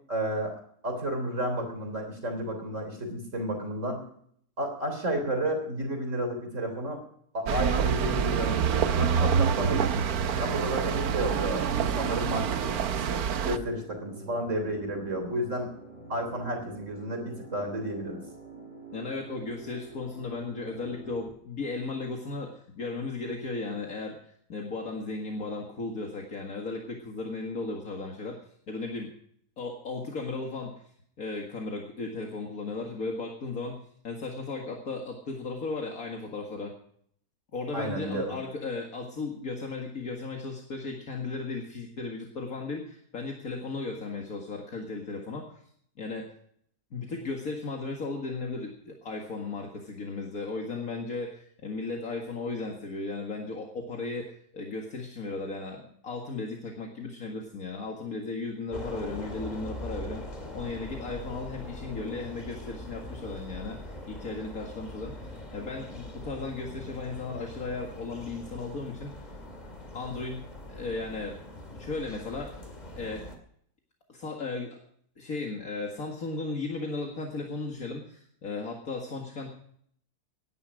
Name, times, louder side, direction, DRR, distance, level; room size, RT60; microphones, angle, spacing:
voice 1, 0.1-0.6 0.8-4.0 4.6-7.0 7.3-10.0 10.4-15.7 16.1-18.2 37.7-38.4, right 1 dB, 50° right, 4 dB, 3.7 m, -32 dB
sound 1, 7.5-21.3, right 3 dB, 5° left, 5.3 m, -46 dB
sound 2, 7.5-13.6, right 7 dB, 70° right, 1.3 m, -26 dB
voice 2, 18.9-28.4 28.7-29.1 29.6-30.7 31.2-36.7 37.5-45.5 46.0-46.3 46.9-60.2 60.5-69.4 69.9-71.4 71.8-72.6 73.0-73.2 74.1-74.8 75.2-79.5, left 3 dB, 65° left, 1 dB, 2.3 m, -36 dB
sound 3, 58.7-73.4, left 1 dB, 25° left, 2.3 m, -42 dB
17.0 x 11.0 x 5.0 m, 0.64 s
omnidirectional pair, 1.7 m